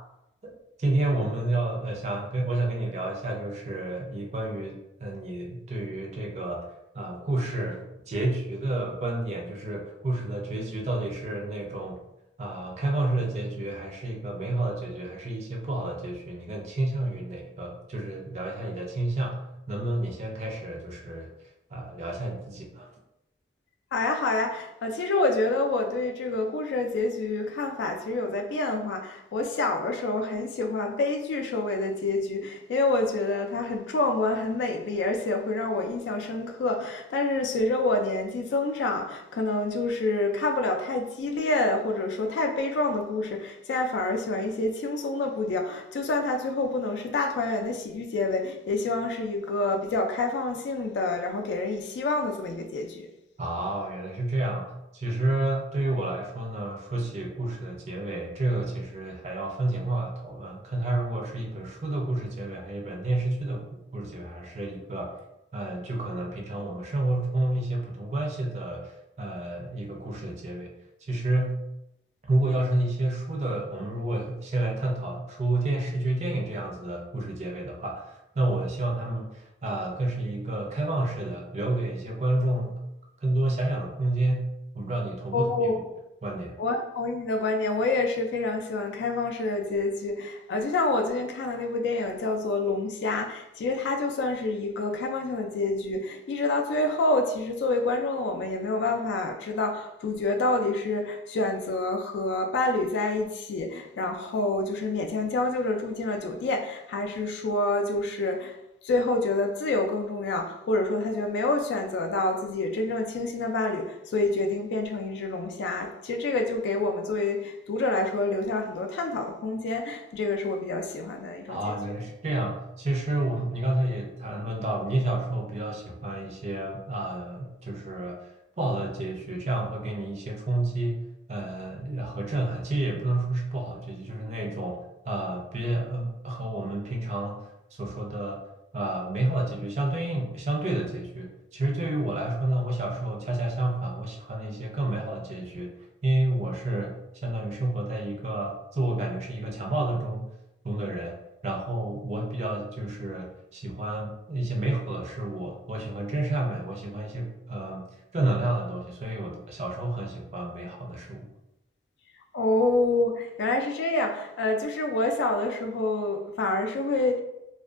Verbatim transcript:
今天我们要呃想跟我想跟你聊一下，就是一关于呃你对于这个呃故事结局的观点，就是故事的结局到底是那种啊、呃开放式的结局，还是一个美好的结局，还是一些不好的结局？你更倾向于哪个？就是聊一下你的倾向，能不能你先开始就是啊、聊一下你自己呢？好呀，好呀，呃，其实我觉得我对这个故事的结局看法其实有在变化。我小的时候很喜欢悲剧收尾的结局，因为我觉得它很壮观、很美丽，而且会让我印象深刻。但是随着我年纪增长，可能就是看不了太激烈或者说太悲壮的故事，现在反而喜欢一些轻松的步调。就算它最后不能是大团圆的喜剧结尾，也希望是一个比较开放性的，然后给人以希望的这么一个结局。啊，原来是这样。其实对于我来说呢，说起故事的结尾，这个其实还要分情况来讨论，看它如果是一本书的故事结尾，还是一本电视剧的故故事结尾，还是一个呃，就可能平常我们生活中一些普通关系的呃一个故事的结尾。其实，如果要是一些书的，我们如果先来探讨书、电视剧、电影这样子的故事结尾的话，那我希望他们啊、更是一个开放式的，留给一些观众更多遐想的空间。我不知道你同不同意我哦，的观点。我同意你的观点，我也是非常喜欢开放式的结局。呃，就像我最近看的那部电影叫做《龙虾》，其实它就算是一个开放性的结局，一直到最后，其实作为观众的我们也没有办法知道主角到底是选择和伴侣在一起，然后就是勉强将就着住进了酒店，还是说就是最后觉得自由更重要，或者说他觉得没有选择到自己真正倾心的伴侣，所以决定变成一只龙虾。其实这个就给我们作为读者来说留下了很多探讨的空间，这个是我比较喜欢的一种结啊，原局。来是这样。其实我们你刚才也谈论到，你小时候比较喜欢一些呃，就是不好的结局，这样会给你一些冲击，呃和震撼。其实也不能说是不好的结局，就是那种呃，别呃和我们平常所说的呃美好的结局相对应相对的结局。其实对于我来说呢，我小时候恰恰相反，我喜欢那些更美好的结局，因为我是相当于生活在一个自我感觉是一个强暴的中。中的人，然后我比较就是喜欢一些美好的事物，我喜欢真善美，我喜欢一些呃正能量的东西，所以我小时候很喜欢美好的事物。哦，原来是这样。呃，就是我小的时候反而是会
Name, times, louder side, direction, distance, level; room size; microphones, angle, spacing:
voice 1, 0.4-6.6 6.9-12.0 12.4-19.4 19.7-21.3 21.7-22.9 53.4-65.1 65.5-70.7 71.1-71.6 72.2-82.8 83.2-85.8 86.2-86.6 121.5-131.0 131.3-134.8 135.0-138.4 138.7-145.7 146.0-150.3 150.6-151.1 151.4-157.8 158.1-161.3, right 1 dB, 40° right, 0.4 m, -30 dB
voice 2, 23.9-53.1 85.3-85.8 86.6-108.6 108.8-121.7 162.3-167.2, left 2 dB, 80° left, 0.3 m, -27 dB
2.4 x 2.2 x 2.4 m
head